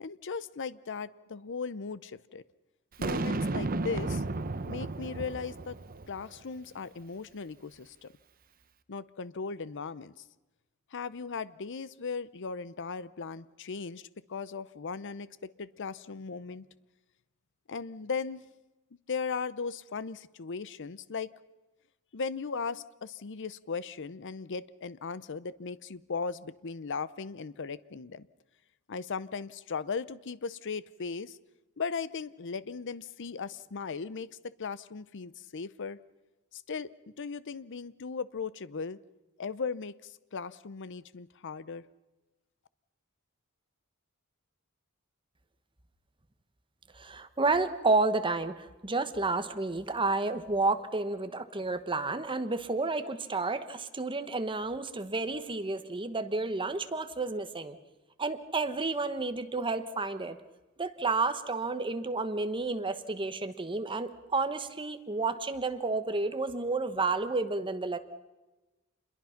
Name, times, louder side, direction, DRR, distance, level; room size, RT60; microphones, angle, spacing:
voice 1, 0.0-2.4 3.0-4.2 4.7-5.8 6.1-8.1 8.9-10.1 10.9-16.7 17.7-18.4 19.1-21.3 22.1-28.3 28.9-31.4 31.8-36.0 36.5-39.0 39.4-41.9, left 5 dB, 60° left, 17 dB, 0.7 m, -37 dB
Boom, 3.0-6.3, right 2 dB, 40° right, 0.8 m, -33 dB
voice 2, 46.9-57.8 58.2-60.4 60.8-68.0, right 3 dB, 25° right, 9 dB, 1.2 m, -31 dB
27.5 x 22.0 x 5.8 m, 1.1 s
head